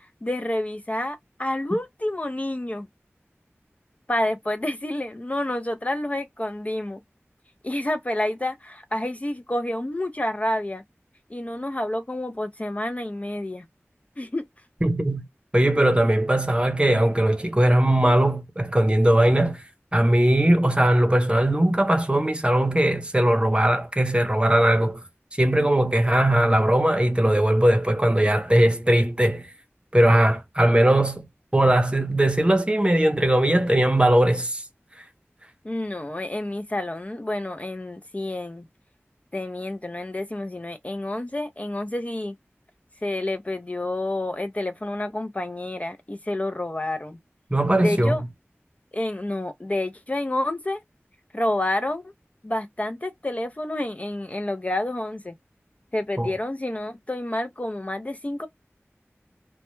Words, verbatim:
de revisar al último niño para después decirle, no, nosotras los escondimos. Y esa peladita ahí sí cogió mucha rabia y no nos habló como por semana y media. Oye, pero también pasaba que aunque los chicos eran malos escondiendo vainas, a mí, o sea, en lo personal nunca pasó en mi salón que se lo robara, que se robaran algo. Siempre como que, ajá, la broma y te lo devuelvo después cuando ya te es triste. Pero ajá, al menos, por así- decirlo así, medio entre comillas, tenían valores. No, en mi salón, bueno, en sí, en, te miento, no en décimo, sino en once, en once sí se le perdió el teléfono a una compañera y se lo robaron. No De hecho, apareció. en, no, de hecho en once robaron bastantes teléfonos en, en, en los grados once. Se Oh, perdieron, si no estoy mal, como más de cinco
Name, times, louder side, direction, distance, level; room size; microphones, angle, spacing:
voice 1, 0.2-2.9 4.1-7.0 7.6-10.8 11.3-13.7 14.2-14.4 35.6-38.7 39.3-42.3 43.0-47.2 47.8-48.2 48.9-50.8 51.3-52.1 52.4-55.3 55.9-58.5, left 1 dB, 30° left, 0.3 m, -29 dB
voice 2, 14.8-15.2 15.5-19.6 19.9-25.0 25.4-29.5 29.9-31.2 31.5-34.6 47.5-48.2 56.2-56.3, right 1 dB, 25° right, 0.6 m, -19 dB
2.1 x 2.0 x 2.9 m
wide cardioid pair, 50°, 5 cm